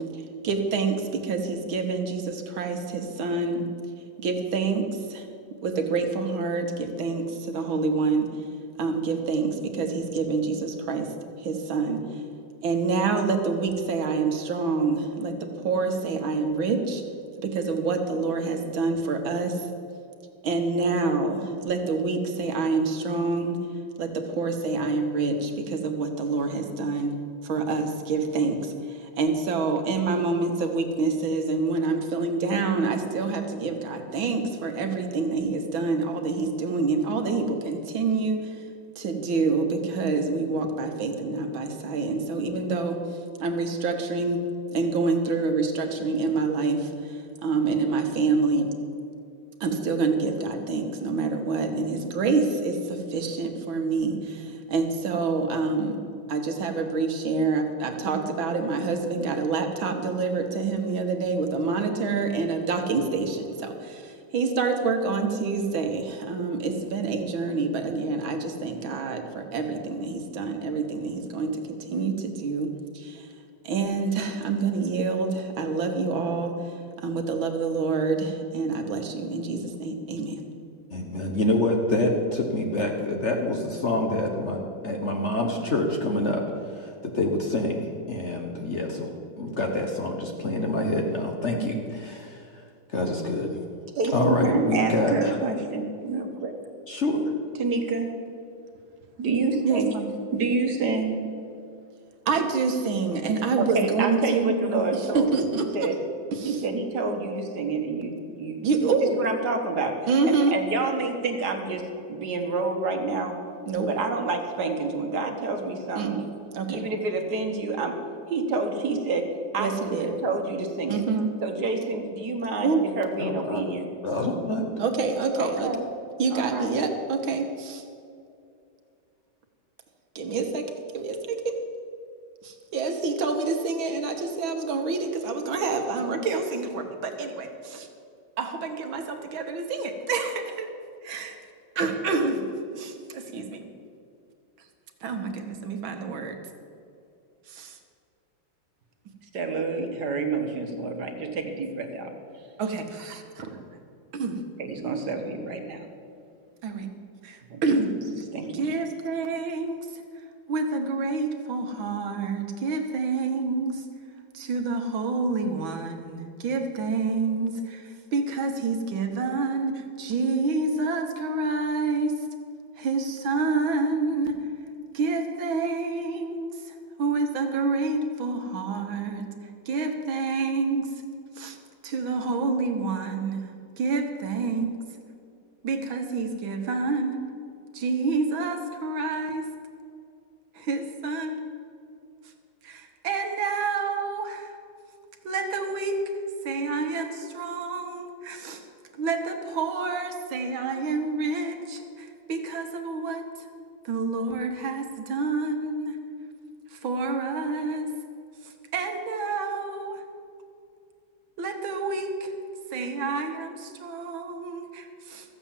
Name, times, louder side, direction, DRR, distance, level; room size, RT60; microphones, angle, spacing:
voice 1, 0.4-3.7 4.2-5.3 5.6-8.3 8.8-11.1 11.4-12.2 12.6-17.0 17.4-19.7 20.4-23.6 24.0-27.2 27.4-38.6 39.0-43.0 43.4-44.4 44.7-48.7 49.6-56.0 56.3-73.3 73.6-80.4 99.6-100.1 102.3-105.9 106.3-106.6 108.6-109.2 110.1-110.5 113.7-113.9 116.0-116.2 116.5-116.8 119.6-120.1 120.9-121.3 122.6-122.8 124.8-125.7 126.2-127.8 130.2-130.7 130.9-131.5 132.4-137.9 138.4-140.7 141.0-141.4 141.8-142.5 142.7-143.6 145.0-146.4 147.5-147.8 152.6-153.6 154.1-154.4 156.6-156.9 157.2-157.9 158.5-159.9 160.5-163.9 164.3-172.2 172.8-174.4 174.9-176.5 177.0-179.3 179.7-180.9 181.4-181.6 181.8-183.5 183.8-184.8 185.6-187.2 187.7-189.5 190.6-191.4 192.6-194.6 195.2-196.0 196.4-198.6 199.0-203.2 203.9-206.0 206.7-207.9 208.7-210.0 211.4-212.3 212.7-215.3, right 4 dB, 85° right, 5 dB, 1.9 m, -27 dB
voice 2, 80.9-92.4 92.9-93.6 94.1-95.4 96.9-97.2 123.2-123.6 124.0-124.8, left 1 dB, 45° left, 2 dB, 1.1 m, -26 dB
voice 3, 93.9-96.5 97.6-98.1 99.2-99.9 100.3-101.2 103.6-105.4 105.7-106.0 106.4-108.6 109.2-109.9 110.3-111.8 112.1-113.3 113.8-116.2 116.7-117.9 118.3-119.3 119.5-119.7 120.0-121.0 121.4-123.9 125.4-125.8 126.3-126.7 149.3-152.1 153.1-153.2 154.6-155.8 157.5-157.6 158.3-158.6, right 3 dB, 60° right, 4 dB, 1.7 m, -28 dB
14.0 x 8.1 x 7.3 m, 2.5 s
omnidirectional pair, 2.1 m